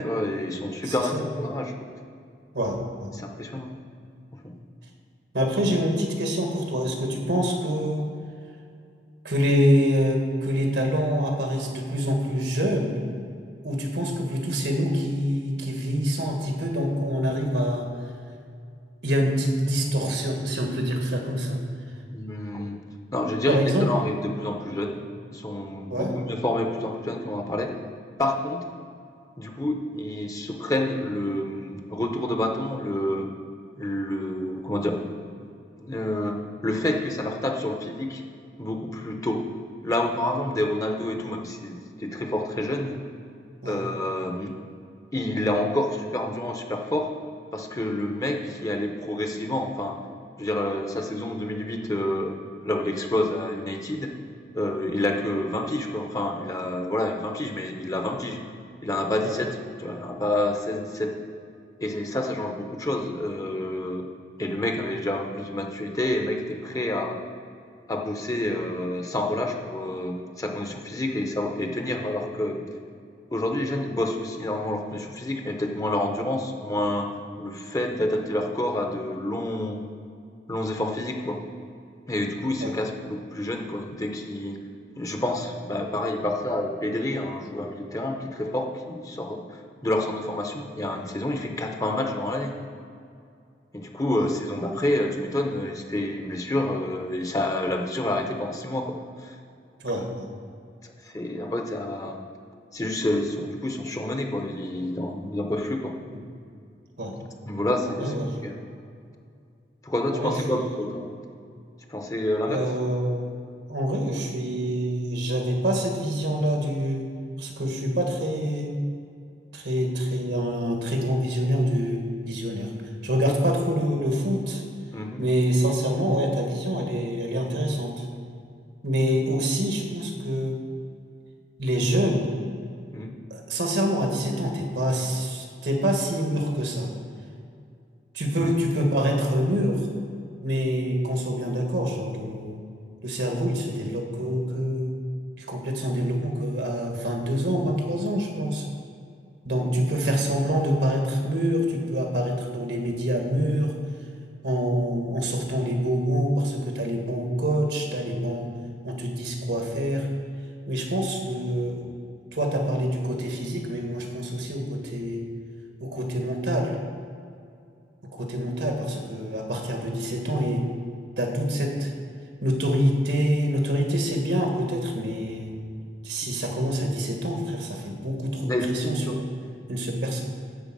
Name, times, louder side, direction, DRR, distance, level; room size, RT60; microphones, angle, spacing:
voice 1, 0.0-1.7 3.1-3.8 4.4-4.6 22.1-22.8 23.1-25.1 25.3-27.7 28.2-28.7 29.4-33.3 33.8-35.0 35.8-38.2 38.6-39.4 39.8-43.0 43.6-44.6 45.1-47.1 47.5-50.0 50.4-52.4 52.6-54.1 54.5-58.4 58.8-59.5 59.8-61.1 61.8-64.1 64.4-67.2 67.9-72.7 73.3-79.8 80.5-81.4 82.1-84.6 85.0-92.5 93.7-99.4 99.9-100.0 101.0-102.2 102.7-105.9 107.4-108.1 108.4-108.6 109.8-111.1 111.9-112.6 124.9-125.2 132.9-133.1 138.4-138.5 149.6-149.7 178.4-179.2, left 1 dB, 20° left, 3 dB, 0.8 m, -28 dB
voice 2, 0.8-1.2 2.5-3.1 5.3-8.0 9.2-13.0 13.6-17.9 19.0-21.6 23.5-23.9 25.9-26.1 43.6-43.8 59.2-59.3 82.6-82.7 94.1-94.3 99.8-100.3 106.1-106.2 107.0-107.1 107.8-108.3 110.1-110.8 112.5-113.2 113.7-117.1 117.4-118.7 119.5-122.7 123.0-124.6 125.2-128.1 128.8-130.6 131.6-132.2 133.3-136.9 138.1-139.9 140.4-142.6 143.0-145.0 145.4-148.6 149.4-153.7 154.4-158.5 158.8-160.1 160.7-161.8 162.3-165.2 165.8-166.8 168.1-170.6 171.2-171.9 172.4-175.5 176.0-179.2 179.7-180.2, equal, 75° right, 2 dB, 1.5 m, -26 dB
10.5 x 4.5 x 7.5 m, 2.3 s
head